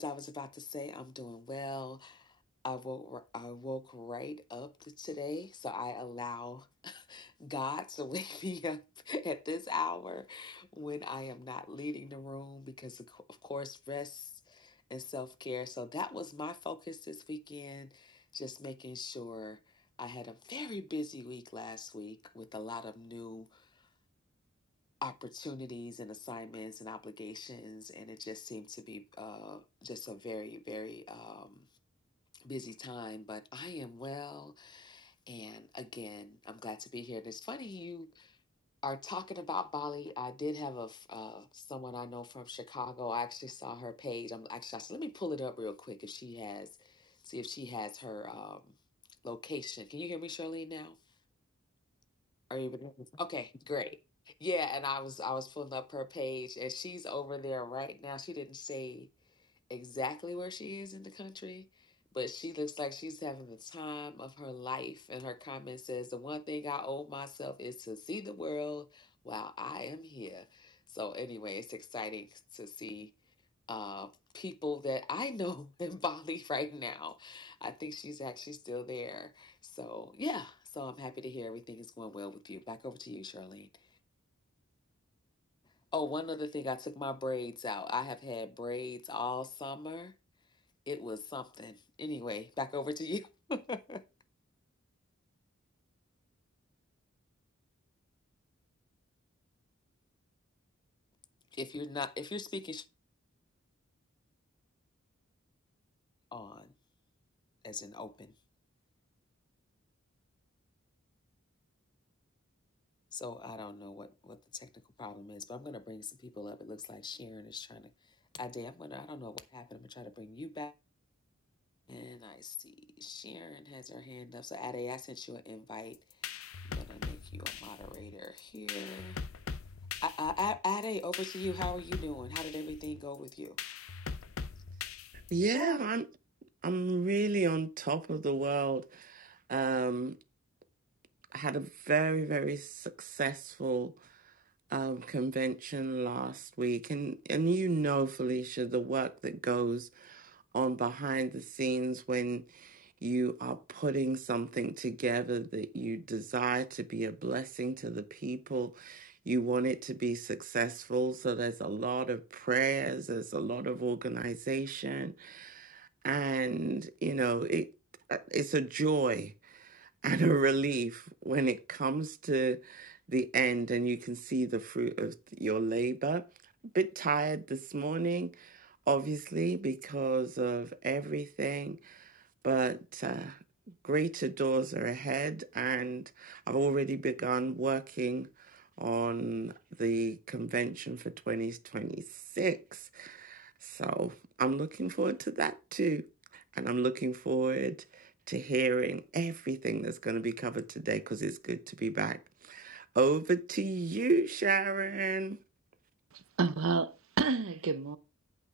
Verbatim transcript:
I was about to say, I'm doing well. I woke, I woke right up today, so I allow God to wake me up at this hour when I am not leading the room because, of course, rest and self-care. So that was my focus this weekend, just making sure. I had a very busy week last week with a lot of new opportunities and assignments and obligations, and it just seemed to be uh, just a very, very um, busy time. But I am well, and again, I'm glad to be here. And it's funny you are talking about Bali. I did have a uh, someone I know from Chicago. I actually saw her page. I'm actually I said, let me pull it up real quick if she has, see if she has her um, location. Can you hear me, Charlene? Now, are you able to? Okay, great. Yeah, and I was I was pulling up her page, and she's over there right now. She didn't say exactly where she is in the country, but she looks like she's having the time of her life. And her comment says, the one thing I owe myself is to see the world while I am here. So anyway, it's exciting to see uh, people that I know in Bali right now. I think she's actually still there. So yeah, so I'm happy to hear everything is going well with you. Back over to you, Charlene. Oh, one other thing, I took my braids out. I have had braids all summer. It was something. Anyway, back over to you. If you're not, if you're speaking sh- on as an open. So I don't know what, what the technical problem is, but I'm going to bring some people up. It looks like Sharon is trying to, I did, I'm going to, I don't know what happened. I'm going to try to bring you back. And I see Sharon has her hand up. So Ade, I sent you an invite. I'm going to make you a moderator here. I, I, Ade, over to you. How are you doing? How did everything go with you? Yeah, I'm I'm really on top of the world. Um, I had a very, very successful um, convention last week. And, and you know, Felicia, the work that goes on behind the scenes when you are putting something together that you desire to be a blessing to the people. You want it to be successful. So there's a lot of prayers, there's a lot of organization. And, you know, it it's a joy and a relief when it comes to the end and you can see the fruit of your labor. A bit tired this morning, obviously, because of everything, but uh, greater doors are ahead, and I've already begun working on the convention for twenty twenty-six. So I'm looking forward to that too. And I'm looking forward to hearing everything that's going to be covered today because it's good to be back. Over to you, Sharon. Oh, well, good morning.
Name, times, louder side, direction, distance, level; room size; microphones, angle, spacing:
voice 1, 0.0-2.4 2.6-19.6 20.0-23.7 25.0-31.7 32.4-38.4 38.8-48.6 49.2-50.9 52.5-52.9 53.2-54.0 54.4-59.1 59.7-73.1 73.7-83.7 85.9-90.1 90.9-94.0 101.5-102.9 106.3-106.7 107.6-108.3 113.1-114.7 115.0-117.9 118.3-120.7 121.9-126.0 126.8-129.2 130.0-133.6 135.5-135.8, left 3 dB, 20° left, 0.5 m, -40 dB
sound 1, 125.9-135.6, left 6 dB, 85° left, 0.6 m, -42 dB
voice 2, 135.3-136.1 136.6-140.2 141.3-143.9 144.7-167.7 168.1-176.2 176.6-182.1 182.4-183.4 183.8-192.0 192.4-196.0 196.3-205.4, right 3 dB, 40° right, 0.7 m, -32 dB
voice 3, 206.1-208.0, right 4 dB, 75° right, 0.7 m, -30 dB
8.5 x 5.4 x 4.9 m
head